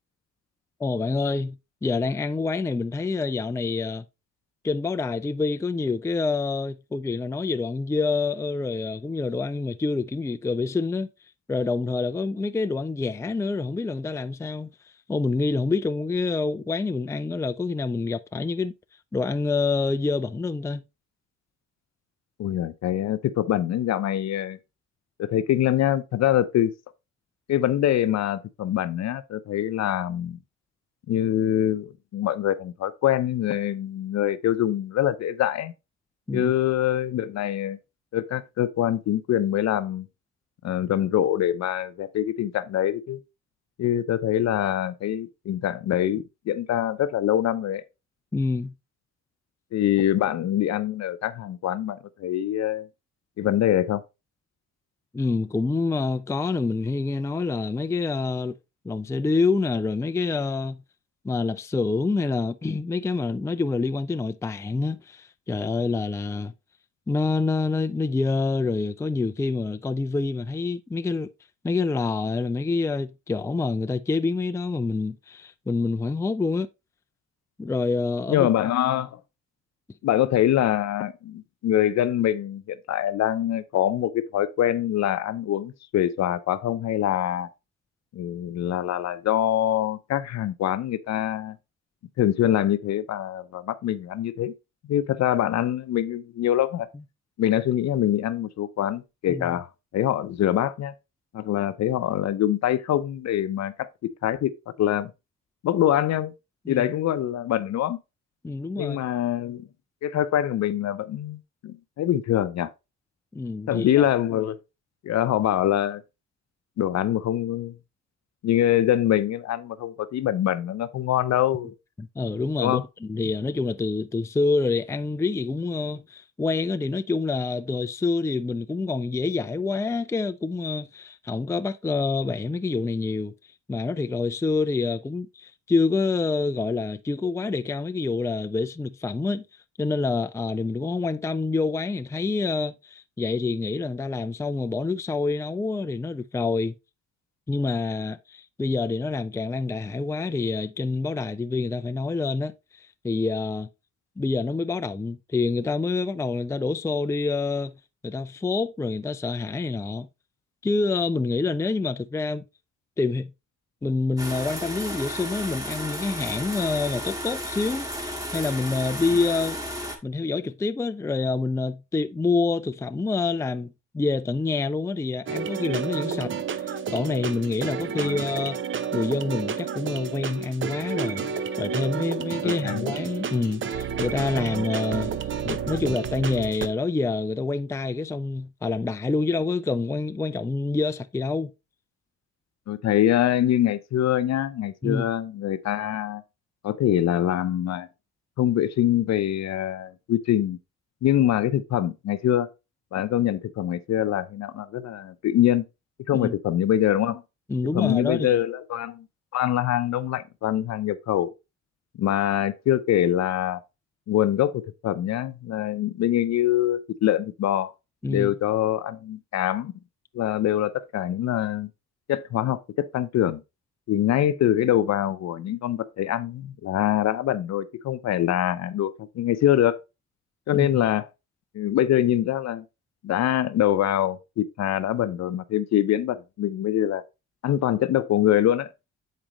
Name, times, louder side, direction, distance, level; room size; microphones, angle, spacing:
voice 1, 0.8-1.6 1.8-4.0 4.6-11.1 11.5-14.7 15.1-18.7 19.1-20.8 36.3-36.5 48.3-48.7 55.1-58.6 58.8-60.8 61.2-66.5 67.1-71.3 71.6-76.7 77.6-78.5 99.3-99.5 106.7-106.9 108.4-109.0 113.3-114.1 122.0-133.3 133.7-139.4 139.8-146.7 147.5-153.7 154.2-157.7 158.0-160.1 160.6-162.4 163.0-163.3 163.8-169.6 170.0-176.3 176.9-178.6 178.9-185.1 185.4-191.5 194.8-195.1 206.1-206.3 207.5-208.4 218.0-218.4 230.5-230.7, left 3 dB, 10° left, 0.4 m, -27 dB
voice 2, 22.4-24.6 25.2-26.7 27.5-30.4 31.1-35.7 36.3-37.8 38.1-40.1 40.6-43.2 43.8-47.8 49.7-52.9 53.4-54.0 78.3-79.2 80.0-87.5 88.1-91.6 92.2-94.5 94.8-96.9 97.4-99.7 99.9-100.9 101.3-104.5 104.8-105.1 105.6-106.3 106.7-108.0 108.7-109.7 110.0-112.7 113.7-114.6 115.0-116.0 116.8-117.8 118.4-121.7 122.6-122.8 178.0-178.2 182.4-183.0 192.7-196.2 196.6-197.9 198.4-200.6 201.0-202.5 202.9-205.6 206.1-207.2 207.7-209.0 209.3-211.3 212.0-213.6 214.1-217.7 218.1-219.7 220.1-221.7 222.1-223.4 223.9-229.8 230.5-231.0 231.5-232.6 233.0-237.0 237.4-238.7, left 11 dB, 60° left, 0.6 m, -24 dB
sound 1, 164.2-170.0, equal, 10° right, 1.7 m, -33 dB
sound 2, 175.3-186.7, right 6 dB, 40° right, 0.7 m, -30 dB
7.5 x 5.0 x 3.0 m
cardioid pair, 90°, 30 cm